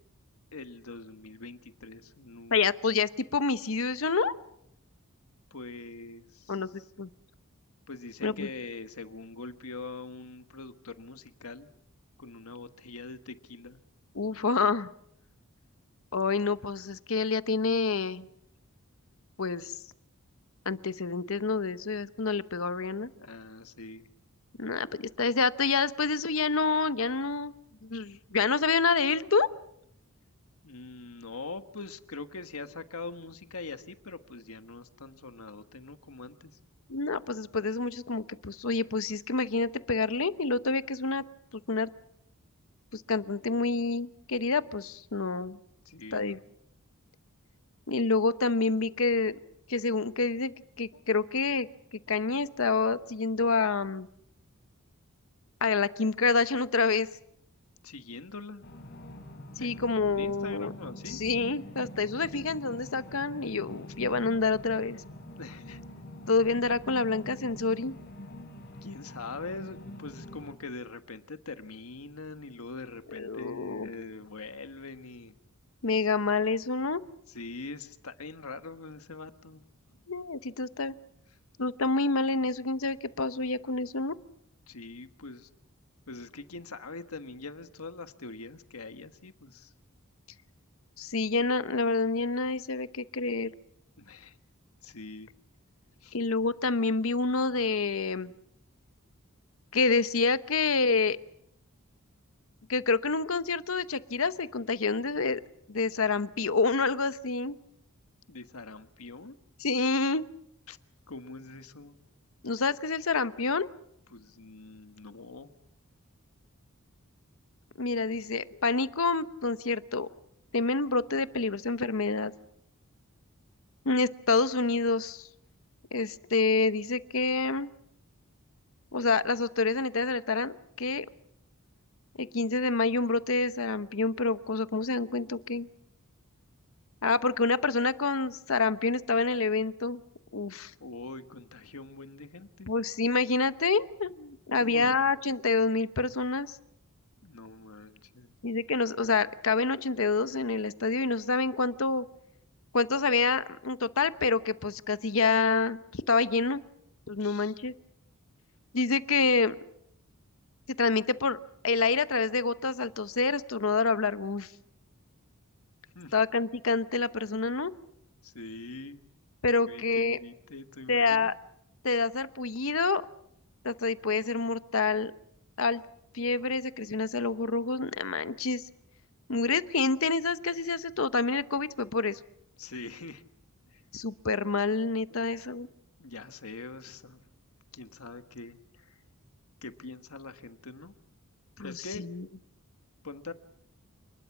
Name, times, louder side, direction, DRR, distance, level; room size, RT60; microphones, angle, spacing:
voice 1, 0.5-2.7 5.5-6.6 7.9-11.7 12.2-13.8 23.0-24.1 30.6-36.5 45.8-46.4 57.8-58.6 59.6-61.2 62.0-62.4 65.4-65.8 68.8-75.3 77.3-79.7 84.7-85.5 86.1-89.7 94.0-94.4 94.8-95.3 96.0-96.2 108.3-109.3 110.7-110.8 111.1-112.0 114.1-115.5 140.8-142.7 144.5-144.9 147.2-148.3 157.2-157.5 165.9-166.2 168.2-169.0 169.7-171.4 182.6-183.2 183.7-183.8 185.1-185.2 186.0-187.2 187.7-189.0 189.6-190.9 191.6-192.1 193.0-193.3, left 3 dB, 90° left, 10 dB, 1.4 m, -43 dB
voice 2, 2.5-4.3 6.5-6.7 7.0-7.1 8.2-8.5 14.1-14.9 16.1-18.3 19.4-19.8 20.6-23.1 24.6-27.5 27.8-29.5 36.9-41.2 41.5-41.9 42.9-45.6 46.1-46.4 47.9-49.3 49.7-54.1 55.6-57.1 59.6-60.7 61.1-65.0 66.3-67.9 73.1-73.9 75.8-77.0 80.1-80.9 81.6-84.2 91.0-93.5 96.1-98.3 99.7-101.2 102.7-105.4 105.7-107.6 109.6-110.2 112.4-113.7 117.8-120.1 120.5-122.3 123.8-125.3 125.9-127.7 128.9-131.0 132.2-135.7 137.0-140.0 140.3-140.7 142.7-146.6 148.4-152.0 152.7-156.6 157.1-157.7 158.7-159.6 160.8-161.4 161.6-164.5 166.1-167.7 169.4-170.2 170.9-171.3 171.8-173.0 173.6-175.1 175.6-175.8 176.1-178.6 179.3-182.2 183.9-185.7 191.6-192.2, left 4 dB, 65° left, 14 dB, 1.0 m, -27 dB
sound 1, 58.6-70.6, left 1 dB, 45° left, 5.1 m, -45 dB
28.0 x 20.5 x 7.2 m, 0.71 s
head